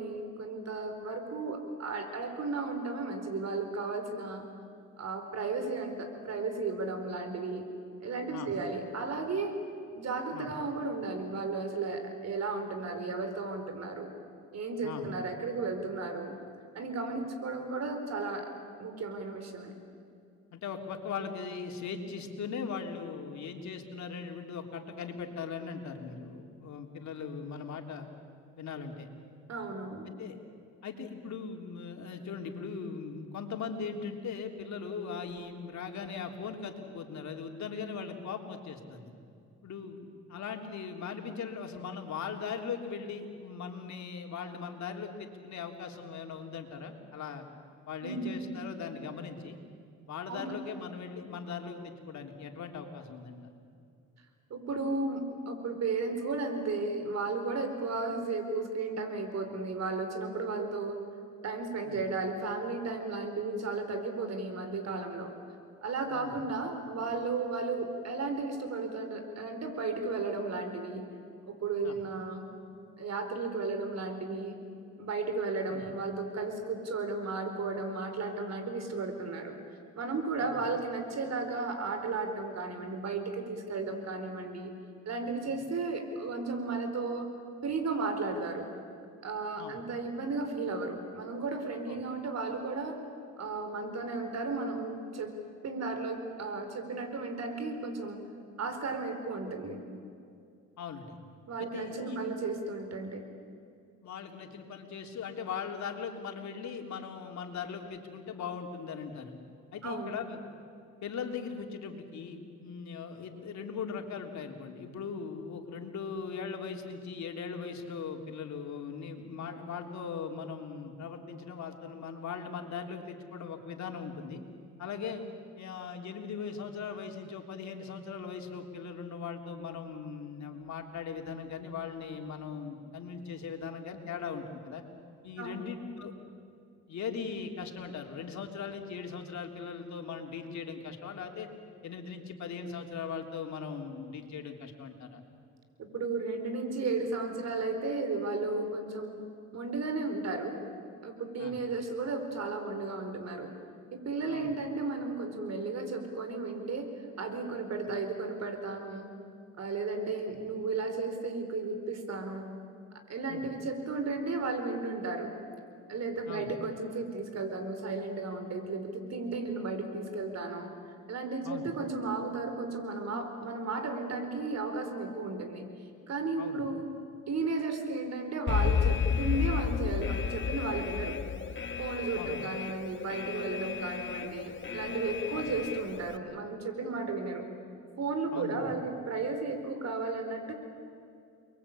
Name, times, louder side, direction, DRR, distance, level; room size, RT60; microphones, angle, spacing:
voice 1, 0.0-4.4 5.0-7.7 8.0-9.6 10.0-14.1 14.5-16.3 16.7-18.5 18.8-19.7 29.5-30.1 48.0-48.6 50.3-50.5 54.5-61.0 61.4-65.3 65.8-71.0 71.5-72.5 73.0-74.6 75.0-79.5 80.0-84.7 85.0-87.3 87.6-88.7 89.2-93.0 93.4-95.3 95.6-98.2 98.6-99.8 101.5-103.2 109.8-110.2 135.4-135.6 145.8-149.2 149.5-150.6 151.0-153.5 153.9-156.9 157.2-159.1 159.6-162.5 163.1-165.3 165.9-170.7 171.1-175.6 176.1-176.9 177.3-181.2 181.8-187.4 188.0-190.5, right 3 dB, 60° right, 7 dB, 4.6 m, -34 dB
voice 2, 20.5-28.1 28.6-29.1 30.1-30.4 30.8-39.1 39.6-47.5 47.9-49.6 50.1-53.4 61.8-62.0 66.1-66.3 71.8-71.9 75.7-75.9 80.4-80.6 85.5-85.6 89.6-89.8 91.9-92.0 100.8-101.2 101.6-102.2 104.0-109.4 109.7-110.4 111.0-124.4 124.8-125.2 125.6-134.8 135.2-136.1 136.9-141.5 141.8-145.2 151.4-151.6 154.3-154.5 163.3-163.4 166.3-166.5 171.4-171.7 176.4-176.6 182.1-182.4 185.3-185.5 188.3-188.7, left 6 dB, 65° left, 3 dB, 3.6 m, -39 dB
Alarm, 178.5-186.2, left 7 dB, 40° left, 1.4 m, -32 dB
29.5 x 22.5 x 8.7 m, 2.4 s
cardioid pair, 90°, 30 cm